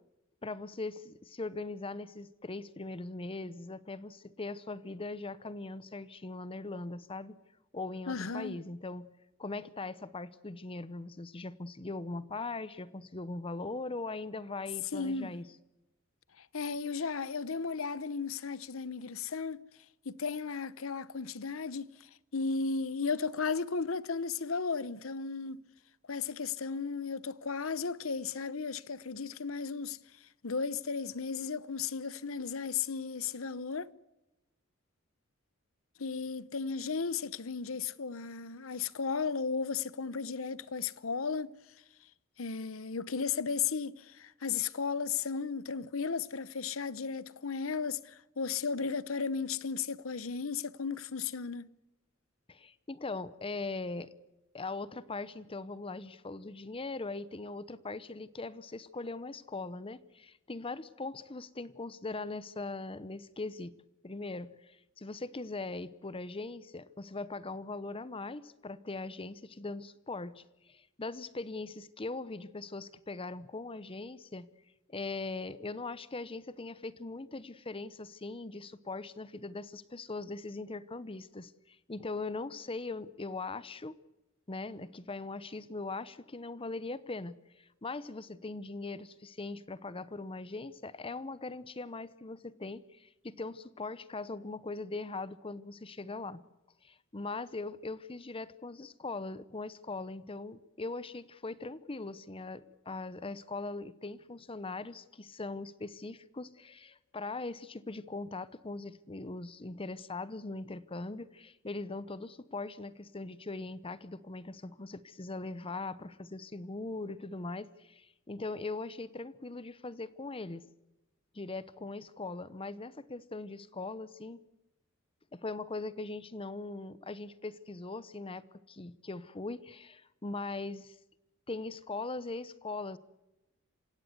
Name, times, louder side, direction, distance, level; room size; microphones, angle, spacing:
voice 1, 0.4-7.4 7.7-9.1 9.4-15.5 52.5-54.1 54.5-63.7 64.0-74.5 74.9-84.0 84.5-96.4 96.8-120.6 121.3-124.4 125.3-131.0 131.5-133.0, left 3 dB, 25° left, 0.8 m, -40 dB
voice 2, 8.1-8.6 14.9-15.3 16.4-19.6 20.0-25.6 26.1-30.0 30.4-33.9 36.0-41.5 42.4-51.7, left 5 dB, 80° left, 0.9 m, -35 dB
27.5 x 17.0 x 8.2 m
head